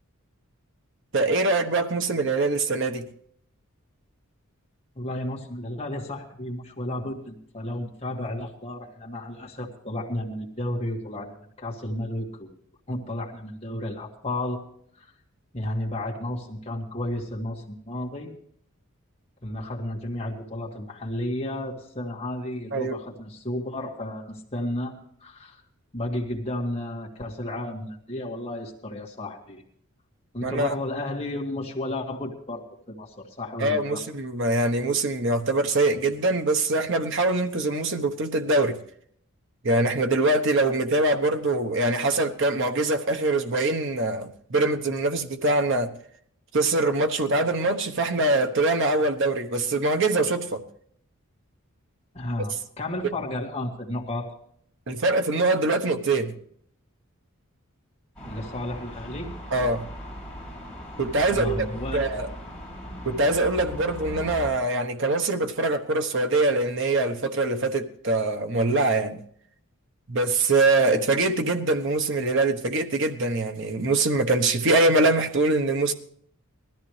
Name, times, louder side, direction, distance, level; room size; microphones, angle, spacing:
voice 1, 1.1-3.1 22.7-23.0 30.4-30.7 33.6-38.8 39.6-45.9 46.5-50.6 54.9-56.3 59.5-59.9 61.0-61.6 61.9-62.3 63.0-69.2 70.1-75.9, right 2 dB, 60° right, 1.1 m, -23 dB
voice 2, 5.0-12.5 12.9-14.6 15.0-15.1 15.5-18.3 19.4-24.9 25.2-25.6 25.9-29.6 30.3-34.0 52.1-54.3 58.2-59.3 61.3-62.1, left 1 dB, 25° left, 2.1 m, -32 dB
sound 1, 58.2-64.5, equal, 5° left, 6.6 m, -38 dB
19.5 x 14.0 x 3.3 m
head